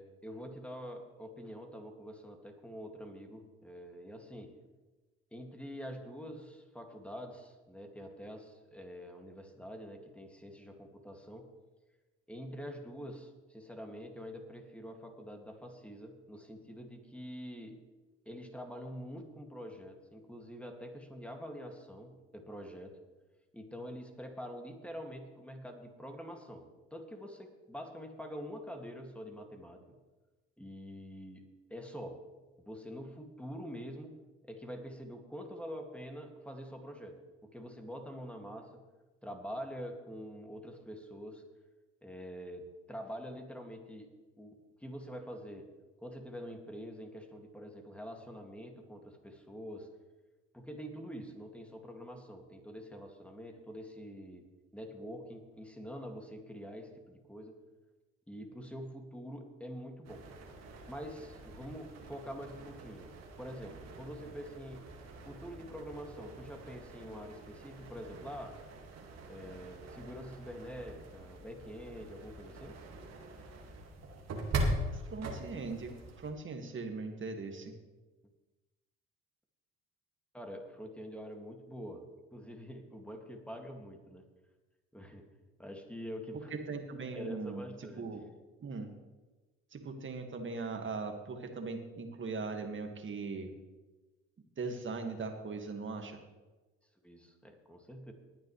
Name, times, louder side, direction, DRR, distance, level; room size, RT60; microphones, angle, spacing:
voice 1, 0.0-4.6 5.3-11.5 12.3-17.8 18.3-23.0 23.5-30.0 30.6-32.3 32.6-34.2 34.5-38.8 39.2-41.4 42.0-45.7 46.0-49.9 50.5-57.6 58.3-60.3 60.9-64.9 65.2-68.6 69.3-72.8 80.3-82.1 82.3-84.3 84.9-85.3 85.6-86.6 87.1-88.0 97.0-98.1, equal, 5° left, 3 dB, 2.3 m, -46 dB
sound 1, 60.0-76.3, right 1 dB, 55° right, 2.1 m, -42 dB
voice 2, 74.9-77.7 86.5-88.2 88.6-88.9 89.7-93.5 94.6-96.2, right 4 dB, 40° right, 5 dB, 2.0 m, -40 dB
19.5 x 9.4 x 3.3 m, 1.2 s
hypercardioid pair, 55°, 32 cm